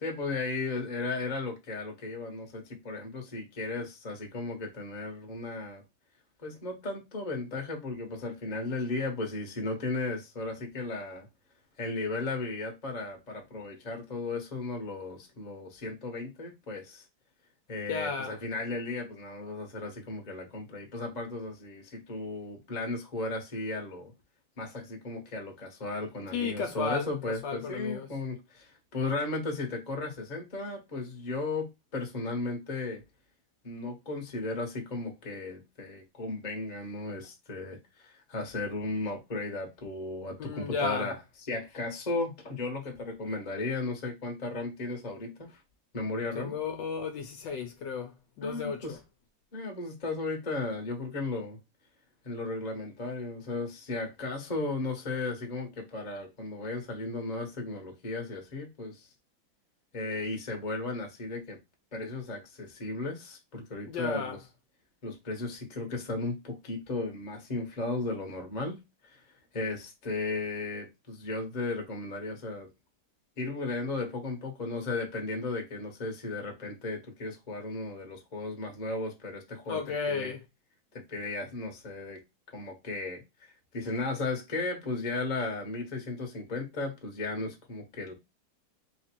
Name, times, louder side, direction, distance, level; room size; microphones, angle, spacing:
voice 1, 0.0-5.8 6.4-11.3 11.8-17.0 17.7-24.1 24.6-33.0 33.6-37.8 38.0-41.1 41.5-45.6 45.9-46.5 48.4-49.0 49.5-51.6 52.2-59.1 59.9-61.6 61.9-64.4 65.0-69.2 69.5-72.7 73.4-79.8 80.1-80.3 80.9-82.2 82.5-88.1, left 3 dB, 25° left, 1.0 m, -35 dB
voice 2, 17.9-18.4 26.3-28.2 40.4-41.1 46.3-49.0 63.8-64.4 79.7-80.5, left 5 dB, 70° left, 1.2 m, -34 dB
4.1 x 2.4 x 4.4 m
omnidirectional pair, 2.2 m